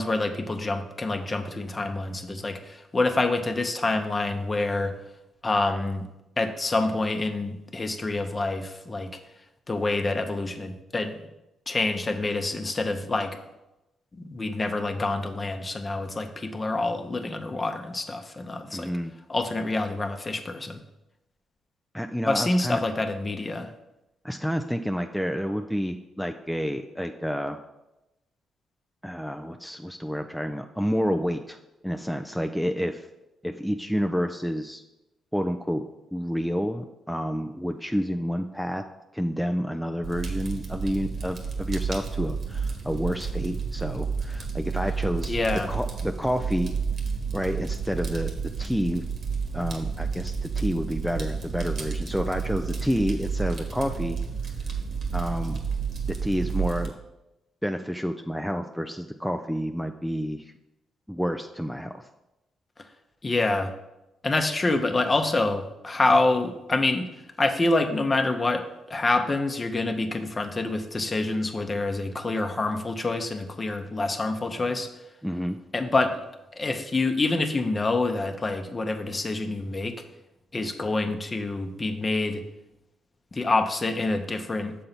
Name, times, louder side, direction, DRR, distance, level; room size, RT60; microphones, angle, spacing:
voice 1, 0.0-4.9 5.4-6.1 6.4-9.1 9.7-11.2 11.7-13.4 14.1-18.9 19.3-20.8 22.3-23.7 45.3-45.7 63.2-63.7 64.2-67.1 67.4-74.9 75.7-76.2 76.5-80.0 80.5-82.4 83.3-84.7, left 2 dB, 35° left, 6 dB, 0.9 m, -27 dB
voice 2, 18.7-19.1 21.9-22.8 24.2-27.6 29.0-31.6 31.8-33.1 33.4-34.8 35.3-35.9 36.1-38.8 39.1-45.4 45.7-46.7 47.3-48.3 48.6-49.0 49.5-54.2 55.1-55.6 56.1-56.9 57.6-60.5 61.1-62.1 75.2-75.6, equal, ahead, 5 dB, 0.4 m, -29 dB
Fire, 40.0-56.9, right 5 dB, 60° right, 1.3 m, -31 dB
6.8 x 3.9 x 5.8 m, 0.95 s
hypercardioid pair, 50°, 0 cm